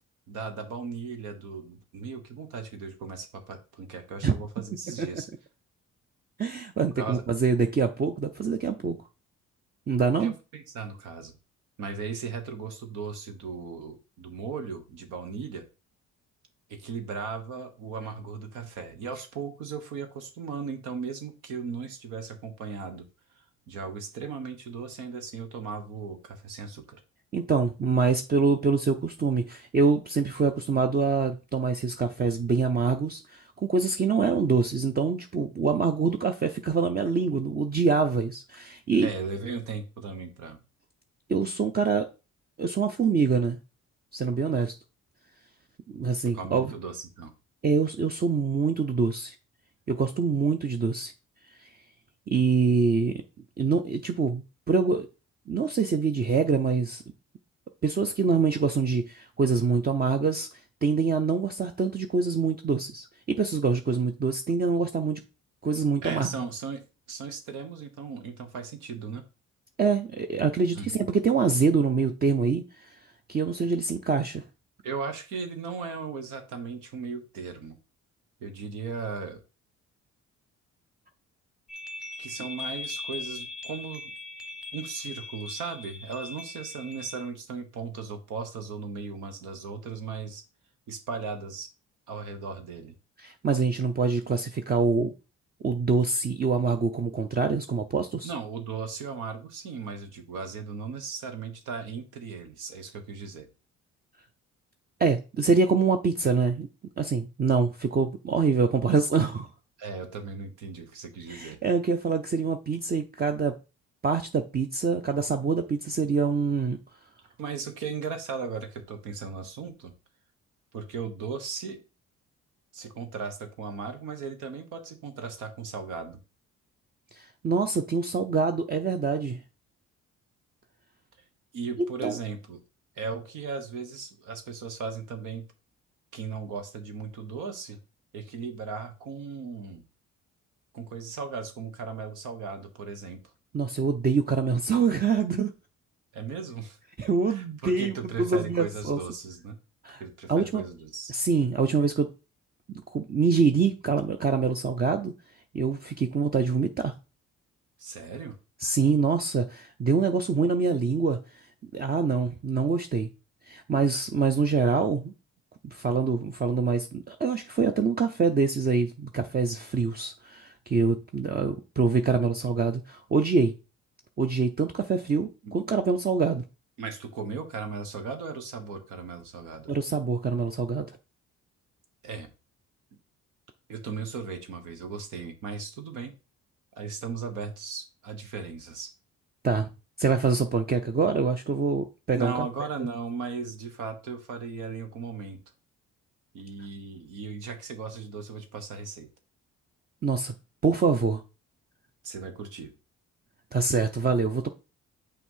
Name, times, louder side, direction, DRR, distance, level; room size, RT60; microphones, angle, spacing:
voice 1, 0.3-5.3 7.0-7.2 10.2-11.3 11.8-15.6 16.7-23.0 23.4-27.0 39.0-40.6 46.3-47.3 66.0-69.2 70.7-71.0 74.8-77.8 78.4-79.4 82.2-84.0 84.7-90.4 90.9-91.7 92.1-92.9 98.2-103.5 109.8-111.6 117.4-119.9 120.7-121.8 122.7-126.2 131.5-132.6 132.9-135.5 136.1-137.8 138.1-139.8 140.7-143.2 146.1-146.8 147.3-149.6 150.0-151.1 157.8-158.4 175.4-175.6 176.8-179.7 182.0-182.3 183.7-186.1 186.8-188.9 192.1-195.4 196.3-199.1 202.0-202.7, right 5 dB, 90° right, 7 dB, 1.3 m, -37 dB
voice 2, 6.4-9.0 9.9-10.3 27.3-39.1 41.3-42.1 42.6-43.6 44.1-44.7 45.9-46.7 47.6-49.4 49.9-51.1 51.6-51.7 52.3-53.2 53.6-55.1 55.5-57.0 57.8-60.5 60.8-65.2 65.6-66.3 69.8-73.0 73.3-74.4 93.2-95.1 95.6-98.3 105.0-106.7 107.0-109.5 111.3-113.5 114.0-116.8 127.1-129.4 132.0-132.2 143.5-145.5 147.0-149.0 149.8-150.0 150.3-150.6 151.1-152.1 152.7-155.1 155.5-156.9 158.6-161.2 161.7-163.1 163.5-165.1 165.7-173.5 174.2-176.4 179.7-180.9 189.4-189.7 190.0-192.5 200.0-200.3 200.6-201.2 203.5-204.5, right 5 dB, 30° right, 7 dB, 0.6 m, -25 dB
sound 1, 81.7-87.3, left 2 dB, 5° right, 1.1 m, -39 dB
6.1 x 3.3 x 5.5 m, 0.30 s
cardioid pair, 90°, 30 cm